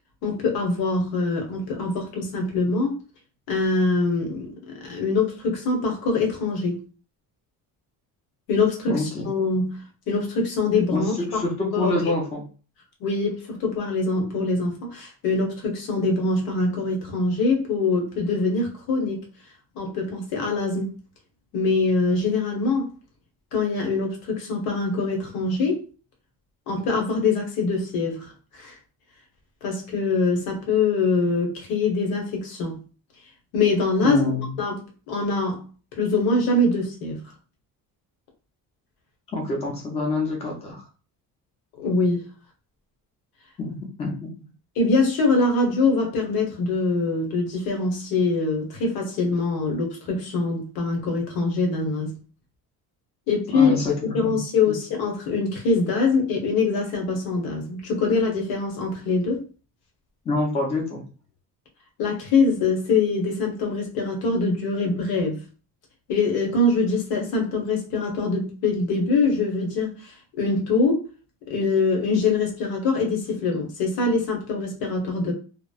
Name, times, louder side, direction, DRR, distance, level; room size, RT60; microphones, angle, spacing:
voice 1, 0.2-3.0 3.5-6.8 8.5-9.8 10.1-11.4 11.7-12.0 13.0-19.2 19.7-20.9 21.5-22.9 23.5-25.8 26.7-28.7 29.6-32.8 33.5-34.3 34.6-34.8 35.1-35.6 36.0-37.2 41.8-42.2 44.8-52.2 53.3-53.8 54.1-59.4 62.0-65.4 66.1-71.1 71.5-75.3, left 3 dB, 90° left, 1 dB, 1.0 m, -23 dB
voice 2, 8.9-9.3 10.9-12.4 34.0-34.5 39.3-40.8 43.6-44.4 53.5-54.4 54.7-54.8 60.3-61.0, left 2 dB, 20° left, 0 dB, 0.5 m, -27 dB
2.9 x 2.0 x 2.3 m, 0.37 s
cardioid pair, 175°, 36 cm